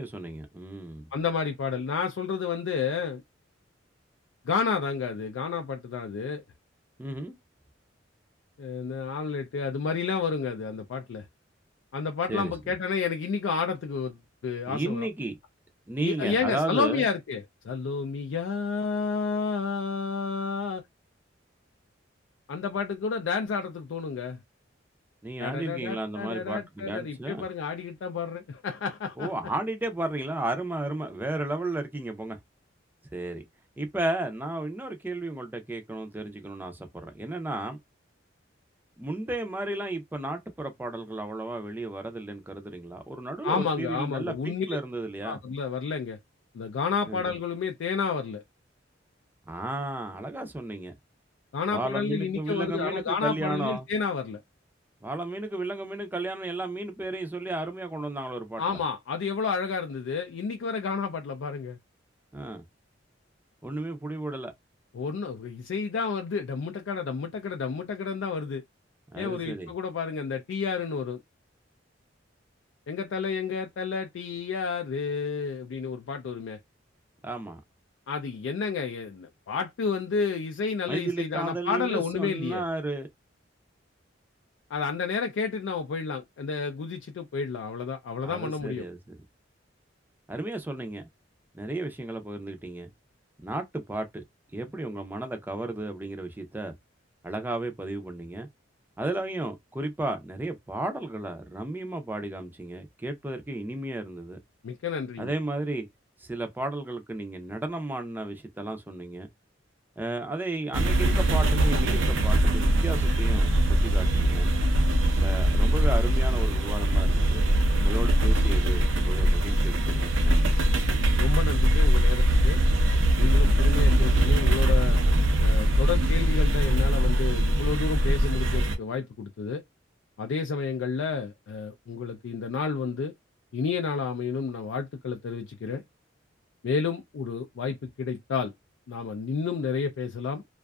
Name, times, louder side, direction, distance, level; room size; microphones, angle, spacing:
voice 1, 0.0-1.1 7.0-7.4 12.3-12.5 14.7-15.4 15.9-17.0 25.2-27.4 29.2-32.4 33.1-33.4 33.8-37.8 39.0-45.4 47.1-47.2 49.5-50.9 51.7-53.9 55.0-58.8 62.3-62.6 63.6-64.5 69.1-69.7 77.2-77.6 80.9-83.1 88.2-89.2 90.3-91.1 91.5-92.9 93.4-94.2 94.5-96.7 97.2-98.5 99.0-104.4 105.2-105.9 106.2-109.3 110.0-114.5 115.2-117.4 117.8-120.4, right 2 dB, 10° right, 0.4 m, -33 dB
voice 2, 1.1-3.2 4.5-6.4 8.6-11.3 11.9-15.1 16.0-20.8 22.5-24.4 25.4-29.3 43.4-44.8 45.2-46.2 46.5-48.4 51.5-54.4 58.6-61.8 64.9-68.6 69.2-71.2 72.9-76.6 78.1-82.6 84.7-88.9 104.6-105.3 121.2-122.6 123.2-125.0 125.4-129.6 130.2-133.1 133.5-135.8 136.6-138.5 138.9-140.4, left 5 dB, 80° left, 0.3 m, -30 dB
sound 1, 110.7-128.8, right 1 dB, 85° right, 0.6 m, -22 dB
2.5 x 2.4 x 2.2 m
head